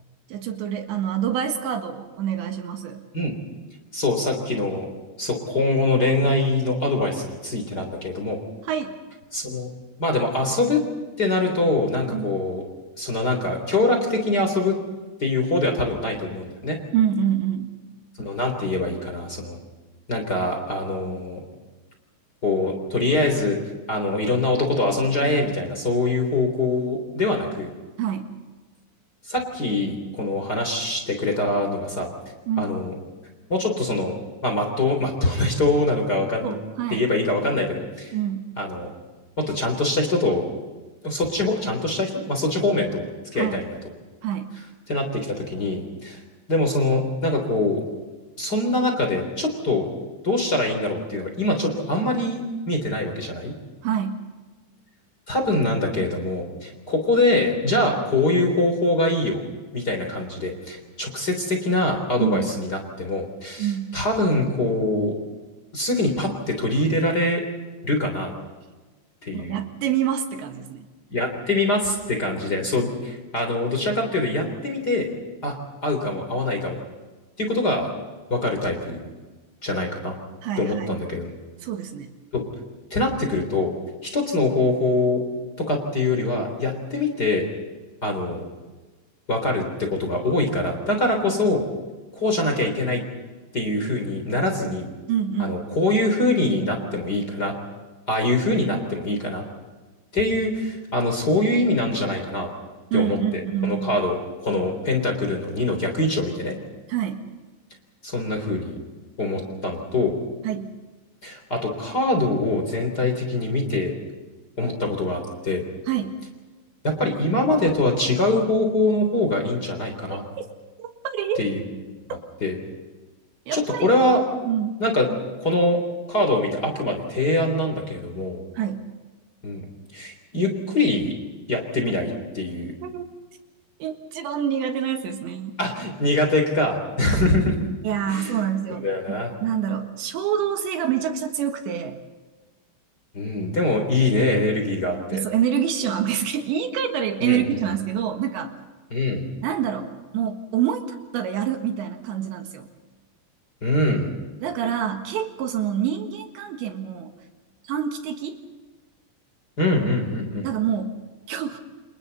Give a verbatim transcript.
じゃあちょっとレあの、アドバイスカードお願いします。うん。そう、さっきの、そう、今後の恋愛のアドバイスについてなんだけれども、はい。その、まあでも遊ぶってなると、なんかうん。こう、そのなんか、協力的に遊ぶっていう方では多分ないと思うんだよね。うんうんうん。その、なんて言えばいいかな、その、なんか、あの、こう、とりあえず、あの、いろんな男と遊んじゃえ、みたいな、そういう方向ではなく、はい。さっき、この話してくれたのがさ、うん。あの、もうちょっとその、まあ、まっとう、まっとうな人なのかわかん、っそう、はい。て言えばいいかわかんないけど、うん。あの、もっとちゃんとした人と、そっち方、ちゃんとした人、まあ、そっち方面と付き合いはい。たいなと。っはい。てなってきたときに、でもその、なんかこう、そんな中で、ちょっとどうしたらいいんだろうっていうのが、今ちょっとあんまり見えてないわけじゃない？はい。多分なんだけれども、ここで、じゃあこういう方法がいいよ、みたいな感じで、直接的なアドバイスうん。になっても、うん。多分こう、すぐにパッて取り入れられるかなってもうやっいう。てみますって感じですね。やってみますって感じで、そう、あの、どちらかっていうと、やってみて、あ、合うかも、合わないかも、っていうことが分かるタイプじゃないかなと思っはいはい。たんだけど、そうですね。とってなってくると、一つの方法とかっていうよりは、やってみて、あの、分かるってことが多いから、だからこそ、こうじゃなきゃいけないっていうふうにならずに、うんうあの、ん。こういうふうになってもいいかな、ああいうふうになってもいいかなっていう、あの、そういう意味なんじゃないかなってうんうんう思って、このカーん。ド、このペンタクルのにの逆位置を見てね、はい。そんな風に思ったのと、はい。あとカードを全体的に見て思ったことがあって、はい。ややっぱり今までとは違う方法の方がいいんじゃないかなっっぱてりいうのがあって、やっぱりちょっとこれは、うん。なんかこのカードを見てあくまで提案なんだけれども、はい。うん、ゆっくりやってみないっていう。一番苦手なやつですね。あ、苦手か。いやー、そうなんですよ。そうだよな。なんだろう、衝動性がめちゃくちゃ強くて、うん、でもいいね、エネルギーがあっで、そう、エて。ネルギッシュなんですけど、言い換えたらエネルギッシュなんですけど、なんか、うん、なんだろう、もう思い立ったらやるみたいな感じなんですよ。うん、うん、だから、結構その人間関係も短期的うん、うん、うん。なんかもう、今日、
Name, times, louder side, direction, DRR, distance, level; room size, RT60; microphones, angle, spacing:
voice 1, 0.3-3.0 8.6-9.0 12.1-12.4 16.9-17.8 28.0-28.3 32.5-32.8 36.4-37.0 38.1-38.6 43.3-43.7 44.2-44.6 53.8-54.3 62.2-62.5 63.6-64.0 69.3-70.9 80.4-80.9 81.6-82.1 95.1-95.6 102.9-104.1 106.9-107.3 110.4-110.8 115.9-116.2 120.1-120.2 120.8-121.4 123.5-123.9 124.5-124.8 128.6-128.9 132.8-133.1 133.8-135.5 137.8-142.0 145.1-148.5 149.4-152.7 154.4-157.1 157.6-158.4 160.4-161.0 161.3-161.6, right 9 dB, 75° right, 6 dB, 3.7 m, -26 dB
voice 2, 3.9-4.9 5.2-8.4 9.3-9.7 10.0-10.8 11.2-12.6 13.0-14.7 15.2-16.8 18.2-19.6 20.1-21.4 22.4-23.6 23.9-27.7 29.2-32.1 32.6-32.9 33.5-34.1 34.4-36.5 36.9-38.1 38.6-38.9 39.4-40.4 41.0-43.1 43.3-43.7 44.9-46.2 46.5-47.8 48.4-49.9 50.2-53.5 55.3-59.4 59.7-65.1 65.7-67.4 67.8-68.3 69.2-69.6 71.1-75.1 75.4-75.5 75.8-76.8 77.4-77.9 78.3-79.0 79.6-80.1 80.6-81.3 82.3-82.4 82.9-83.7 84.0-85.2 85.6-87.5 88.0-88.5 89.3-91.6 92.1-93.0 93.5-94.9 95.4-97.5 98.1-99.4 100.1-102.5 102.9-103.2 103.6-106.5 108.0-108.8 109.2-110.1 111.2-113.9 114.6-115.6 116.8-120.2 121.4-121.6 121.9-122.0 122.4-122.6 123.5-124.2 124.8-125.1 125.4-125.8 126.1-128.4 129.4-129.6 129.9-131.1 131.5-132.7 135.6-137.6 138.1-138.5 138.8-139.3 143.1-145.2 147.2-147.6 148.9-149.3 153.6-154.1 159.6-160.5, left 2 dB, 25° left, 3 dB, 3.3 m, -23 dB
29.0 x 28.5 x 4.1 m, 1.3 s
omnidirectional pair, 5.3 m